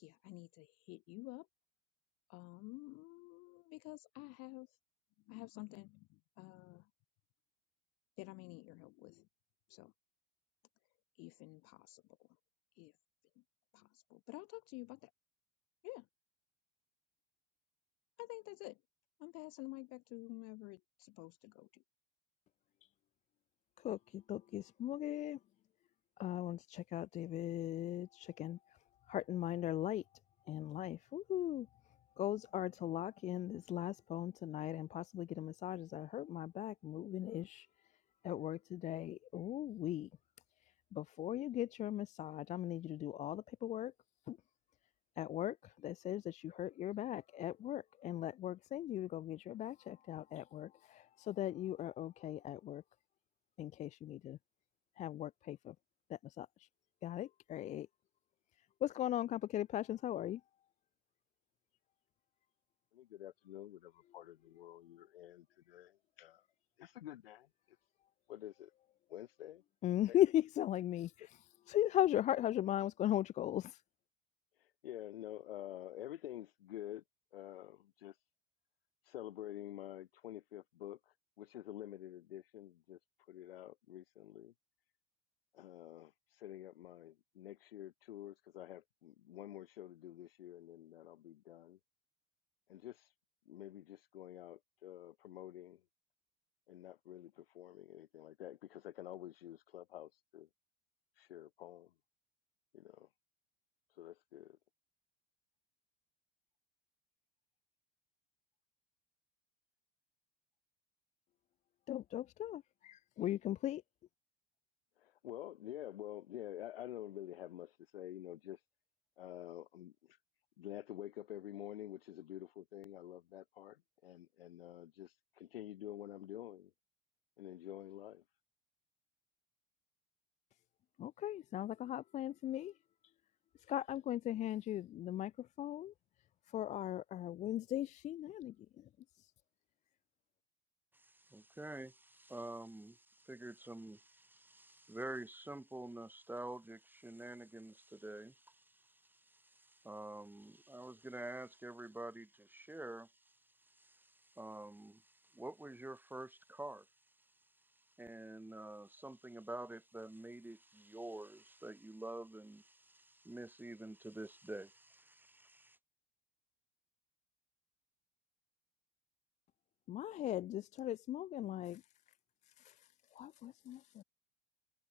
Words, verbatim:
yeah, I need to hit you up. Um, because I have I have something uh that I may need your help with. So, if impossible, if possible. But I'll talk to you about that. Yeah, I think that's it. I'm passing the mic back to whomever it's supposed to go to. Cookie Dokie Smoggy. Uh, I wanted to check out David's chicken. Heart and mind are light in life. Woohoo! Goals are to lock in this last bone tonight and possibly get a massage as I hurt my back moving ish at work today. Ooh wee. Before you get your massage, I'm gonna need you to do all the paperwork at work that says that you hurt your back at work and let work send you to go get your back checked out at work so that you are okay at work in case you need to have work pay for that massage. Got it? Great. What's going on, Complicated Passions? How are you? Good afternoon, whatever part of the world you're in today. Uh, it's a good day. It's, what is it, Wednesday? Mm, you sound like me. See, how's your heart? How's your mind? What's going on with your goals? Yeah, no, uh, everything's good. Uh, just celebrating my twenty-fifth book, which is a limited edition. Just put it out recently. Uh, setting up my next year tours because I have one more show to do this year, and then that'll be done. And just maybe just going out uh, promoting and not really performing anything like that because I can always use Clubhouse to share a poem, you know. So that's good. Dope, dope stuff. Were you complete? Well, yeah, well, yeah. I, I don't really have much to say, you know. Just uh, I'm glad to wake up every morning, which is a beautiful thing. I love that part, and and uh, just continue doing what I'm doing and enjoying life. Okay, sounds like a hot plan to me. Scott, I'm going to hand you the microphone for our, our Wednesday shenanigans. Okay. Um, figured some very simple, nostalgic shenanigans today. Um, I was going to ask everybody to share um, what was your first car and uh, something about it that made it yours that you love and miss even to this day. My head just started smoking like, what was my first?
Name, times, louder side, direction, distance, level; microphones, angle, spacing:
voice 1, 0.0-1.5 2.3-4.7 5.2-6.9 8.2-9.3 9.7-9.9 11.2-12.3 12.8-12.9 13.4-13.5 13.7-15.1 15.8-16.1 18.2-18.8 19.2-21.8, left 25 dB, 50° left, 2.0 m, -51 dB
voice 2, 23.8-25.4 26.2-28.8 29.1-30.0 30.5-31.7 32.2-37.7 38.2-40.1 40.9-43.9 44.3-44.4 45.2-52.8 53.6-54.4 55.0-55.8 56.1-56.7 57.0-57.9 58.8-60.4 69.8-71.4 71.7-73.8 111.9-113.8 131.0-132.7 133.7-135.9 136.5-138.9 139.2-139.3 169.9-171.8 172.6-174.0, left 12 dB, 25° left, 0.4 m, -38 dB
voice 3, 62.9-66.4 66.8-67.8 68.3-68.7 69.1-69.6 70.1-70.2 74.8-77.0 77.3-78.1 79.1-81.0 81.4-83.0 83.3-84.5 85.5-91.8 92.7-93.1 93.5-95.8 96.7-100.5 101.2-101.9 102.7-103.1 104.0-104.6 115.0-118.6 119.2-120.2 120.6-126.7 127.4-128.2, left 13 dB, 70° left, 2.8 m, -49 dB
voice 4, 141.0-148.9 149.3-153.1 153.8-156.9 158.0-165.8, right 1 dB, 5° right, 2.0 m, -48 dB
figure-of-eight pair, 70°, 30 cm